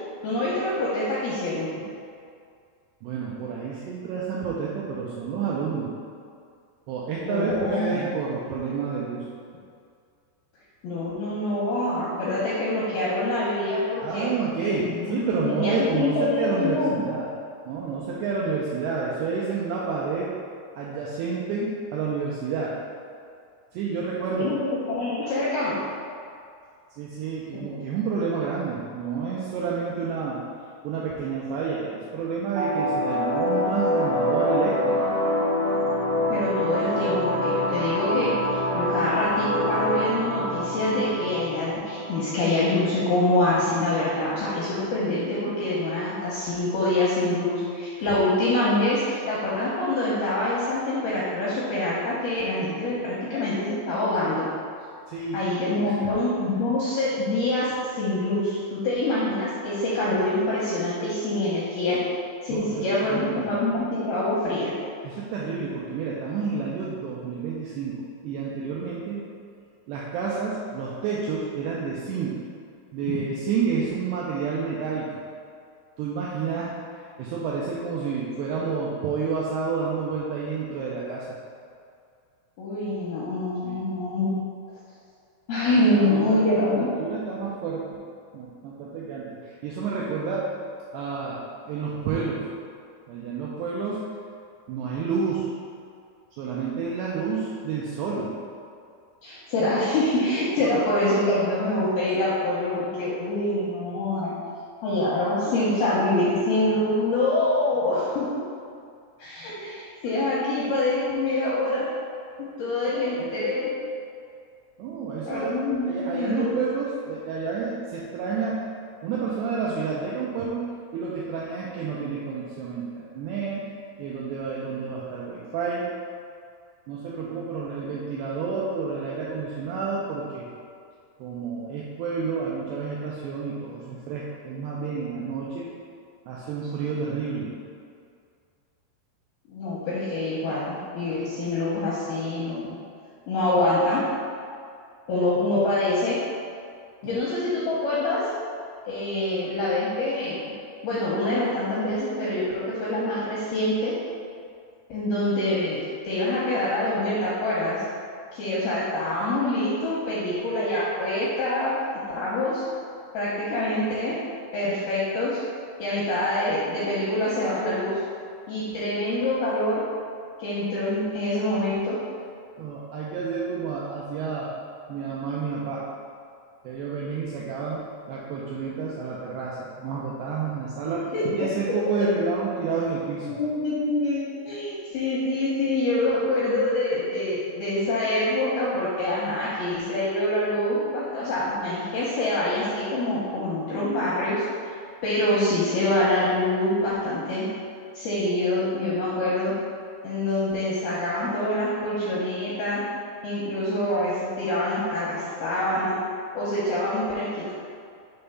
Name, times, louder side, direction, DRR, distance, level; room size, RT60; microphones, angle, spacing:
voice 1, 0.2-1.7 7.2-8.1 10.8-14.3 14.6-17.0 24.3-25.8 36.3-54.5 55.3-62.0 62.4-64.7 73.1-73.2 82.6-84.3 85.5-86.9 99.2-104.3 104.8-108.3 109.2-111.9 112.6-113.7 115.3-116.6 139.5-142.8 143.3-144.0 145.1-146.2 147.0-148.3 148.9-150.5 150.8-153.9 154.9-157.8 158.3-161.8 162.1-162.6 163.1-164.2 164.5-165.4 165.8-167.9 168.5-169.8 170.4-172.0 181.1-181.5 183.2-194.4 195.0-197.5 197.9-199.6 200.0-202.8 203.2-206.0 206.3-207.5, left 1 dB, 80° left, -7 dB, 2.2 m, -25 dB
voice 2, 3.0-5.9 6.9-9.3 14.0-17.3 17.7-20.3 20.8-22.8 23.7-24.5 27.0-30.4 30.8-34.9 55.1-55.4 55.8-56.0 62.5-63.5 65.0-69.2 69.9-72.4 72.9-75.1 76.0-76.7 77.2-81.3 83.6-83.9 85.9-86.5 86.7-88.0 88.3-90.5 90.9-92.5 93.1-94.0 94.7-95.5 96.3-98.3 112.9-113.5 114.8-115.5 115.9-118.6 119.0-120.6 120.9-123.6 124.0-125.9 126.9-130.5 131.2-135.7 136.3-137.5 147.0-147.1 172.6-174.6 174.9-175.9 176.6-183.4, right 5 dB, 90° right, -5 dB, 2.4 m, -29 dB
sound 1, 32.6-43.5, left 1 dB, 75° right, 2.8 m, -26 dB
6.9 x 3.4 x 5.5 m, 2.3 s
omnidirectional pair, 5.5 m